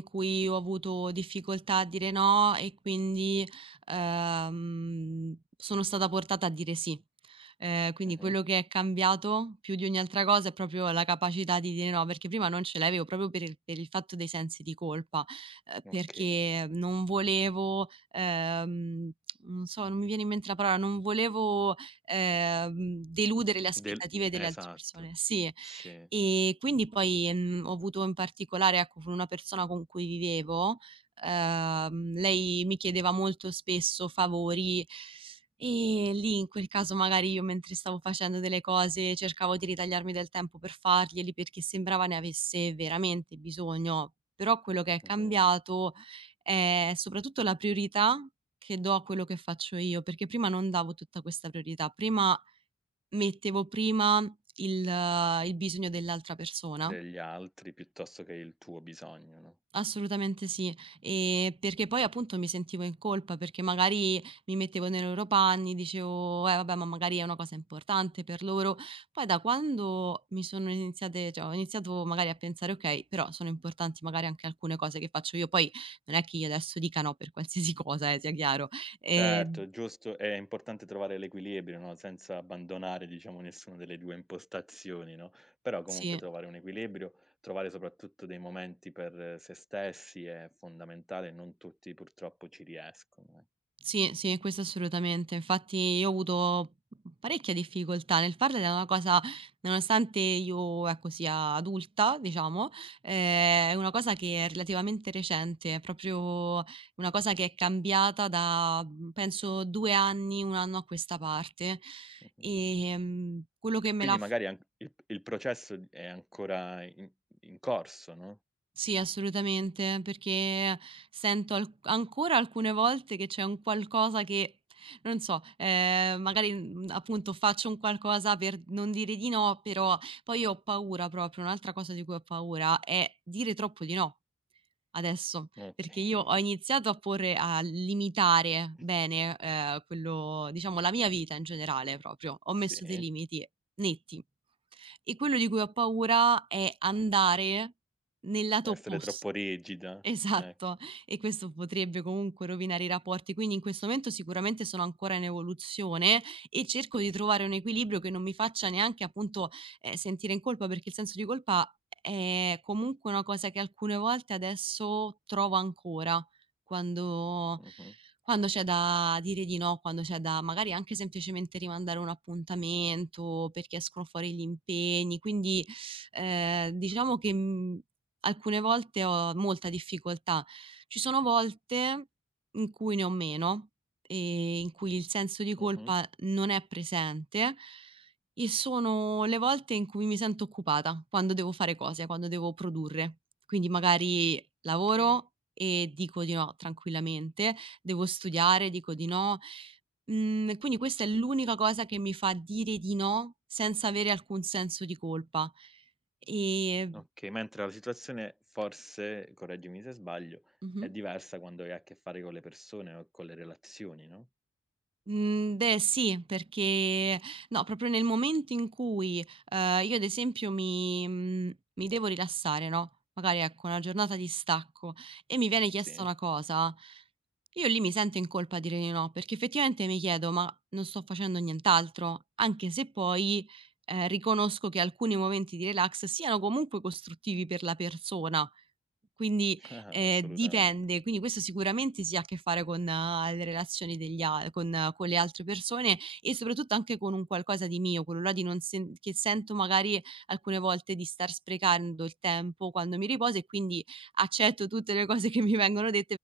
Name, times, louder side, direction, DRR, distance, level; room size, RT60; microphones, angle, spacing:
voice 1, 0.0-7.0 7.3-19.1 19.4-24.6 25.0-44.1 44.4-48.3 48.6-52.4 53.1-57.0 59.7-79.6 86.0-86.2 93.8-96.7 97.0-114.2 118.8-124.5 124.8-134.1 134.9-135.5 135.8-143.5 143.8-144.2 144.8-147.7 148.2-149.0 150.0-161.7 162.0-166.2 166.7-168.0 168.3-177.8 178.2-182.1 182.5-183.7 184.1-188.0 188.4-193.1 193.5-195.2 195.6-199.7 200.1-205.7 206.3-207.0 210.6-210.9 215.1-222.9 223.2-227.0 227.6-238.5 239.2-256.2, right 4 dB, 25° right, 0.5 m, -30 dB
voice 2, 15.8-16.4 23.8-24.0 24.3-25.1 25.6-26.1 45.2-45.3 56.8-59.5 61.1-61.3 79.1-93.4 112.2-112.5 114.0-117.1 117.4-118.4 135.6-136.2 142.7-143.0 148.6-150.1 150.4-150.5 167.6-167.9 185.6-185.9 195.0-195.2 206.9-210.4 210.8-214.3 225.9-226.1 239.6-240.7, equal, ahead, 1.3 m, -41 dB
open air
head